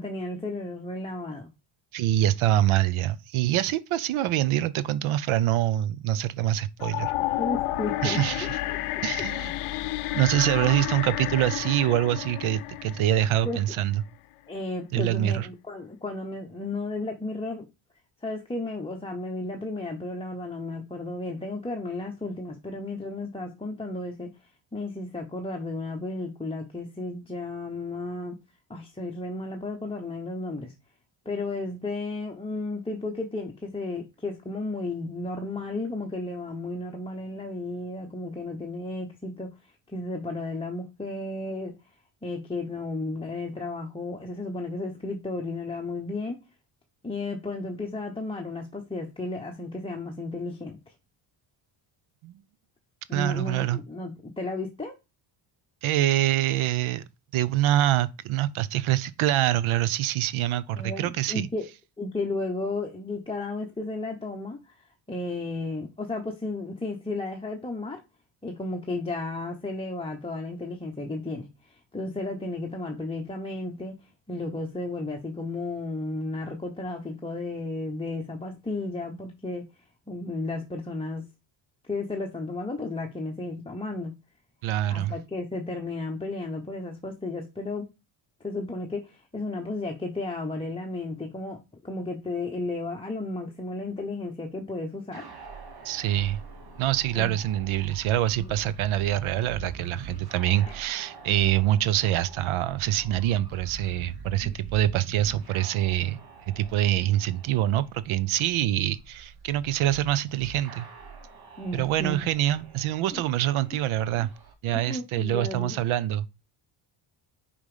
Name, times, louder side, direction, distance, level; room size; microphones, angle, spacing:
voice 1, 0.0-1.5 7.2-8.2 13.4-13.6 14.5-17.7 18.2-24.3 24.7-28.4 28.7-30.7 31.2-39.5 39.9-41.7 42.2-46.4 47.0-50.8 53.1-54.9 60.8-61.7 62.0-68.0 68.4-74.0 74.3-81.2 81.8-84.1 84.9-87.9 88.4-95.2 97.1-97.3 98.4-98.5 100.6-100.7 104.4-104.5 111.6-112.3 113.1-113.2 114.2-114.3 114.7-115.8, left 2 dB, 10° left, 0.9 m, -33 dB
voice 2, 1.9-7.1 8.0-8.6 9.0-9.5 10.1-14.0 14.9-15.5 52.2-52.4 53.1-53.8 55.8-57.1 57.3-61.5 84.6-85.1 95.8-96.4 96.8-110.9 111.7-114.3 114.6-116.3, right 13 dB, 70° right, 0.7 m, -25 dB
sound 1, 6.8-13.9, left 16 dB, 85° left, 0.6 m, -31 dB
sound 2, 95.1-114.5, right 4 dB, 45° right, 1.8 m, -44 dB
5.4 x 5.1 x 4.9 m
cardioid pair, 125°, 50 cm